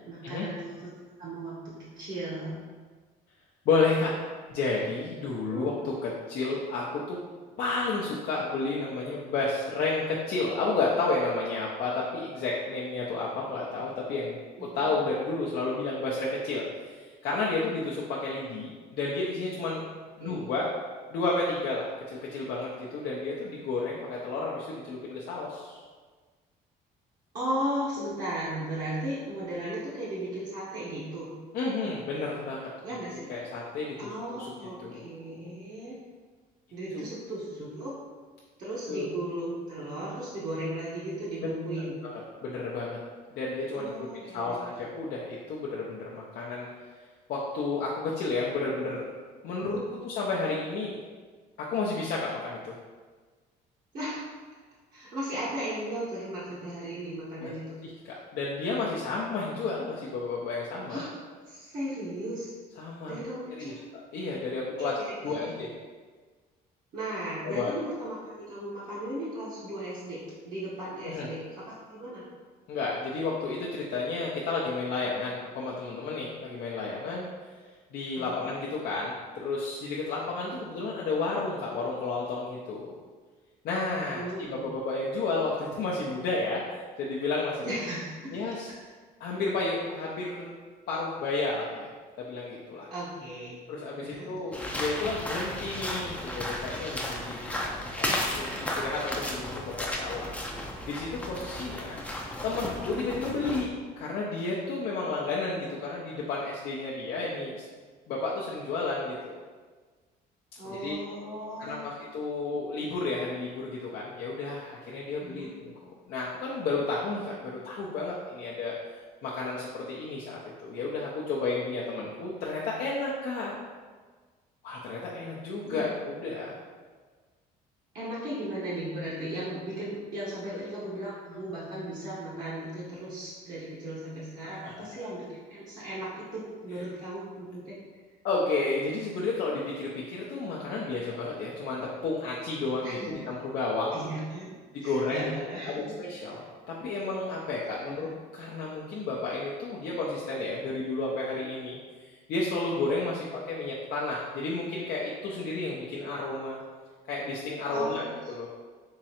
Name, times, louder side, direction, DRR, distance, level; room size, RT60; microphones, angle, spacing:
voice 1, 0.1-0.8 1.2-2.6 5.4-5.8 14.6-15.0 20.2-20.4 27.3-31.3 32.8-33.3 34.0-36.0 36.7-38.0 38.6-42.0 43.7-44.9 49.6-49.8 53.9-54.2 54.9-57.8 60.9-61.1 61.5-62.5 63.1-63.8 64.8-65.5 66.9-72.2 78.1-78.4 80.4-80.6 84.1-84.6 87.6-88.4 92.9-93.6 94.0-94.3 101.4-101.7 110.6-111.8 115.2-115.5 125.6-125.9 127.9-137.8 142.8-143.3 143.9-144.5 144.8-146.4 147.6-148.1 157.7-158.3, right 1 dB, 55° right, -9 dB, 1.0 m, -36 dB
voice 2, 3.7-4.1 4.5-7.2 7.6-19.8 20.2-20.7 21.1-25.8 31.5-32.7 33.3-34.0 34.8-35.5 36.9-37.1 38.9-39.1 41.4-41.5 42.0-43.0 43.3-44.1 44.3-46.7 47.3-49.0 49.4-51.0 51.6-52.7 57.4-57.5 58.3-61.0 62.8-63.2 63.6-63.7 64.1-65.0 65.2-65.7 67.4-67.7 71.0-71.3 72.7-77.3 77.9-83.0 83.6-87.6 88.3-88.7 89.2-90.5 90.9-91.9 92.2-92.9 93.7-100.3 100.9-102.0 102.4-103.7 104.0-107.7 108.1-109.3 110.6-111.0 111.6-118.7 119.2-123.5 124.6-126.6 134.4-134.7 135.0-135.1 138.2-144.0 144.7-145.2 145.6-148.1 148.3-156.6 157.1-158.5, left 3 dB, 65° left, -5 dB, 0.6 m, -32 dB
sound 1, 94.5-103.7, left 1 dB, 10° left, 0.5 m, -34 dB
3.6 x 3.1 x 2.9 m, 1.4 s
cardioid pair, 110°, 17 cm